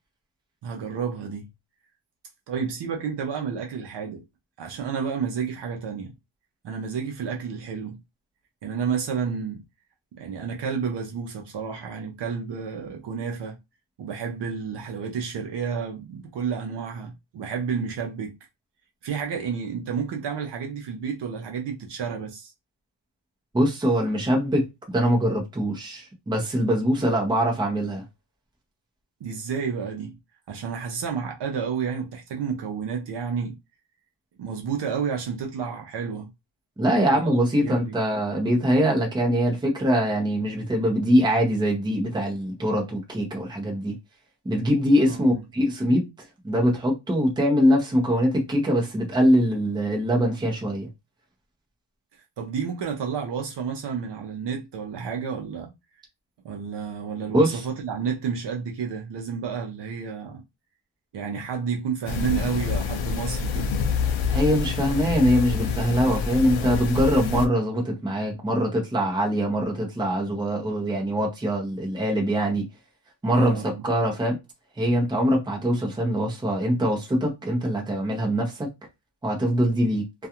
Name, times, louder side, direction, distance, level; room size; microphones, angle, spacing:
voice 1, 0.6-1.5 2.5-4.2 4.6-6.1 6.6-8.0 8.6-9.6 10.1-13.6 14.0-18.3 19.0-22.5 29.2-30.2 30.5-33.6 34.4-36.3 37.1-37.2 37.6-37.9 45.1-45.4 52.4-55.7 56.4-60.4 61.1-63.8 73.3-73.8, right 6 dB, 55° right, 0.6 m, -30 dB
voice 2, 23.5-24.7 24.9-28.0 36.8-43.9 44.4-46.1 46.4-50.9 57.3-57.6 64.3-72.7 73.2-73.6 73.8-74.4 74.8-78.7 79.2-80.1, equal, 10° right, 0.6 m, -23 dB
sound 1, 62.1-67.5, left 5 dB, 75° left, 0.6 m, -27 dB
2.4 x 2.3 x 2.8 m
wide cardioid pair, 165°, 49 cm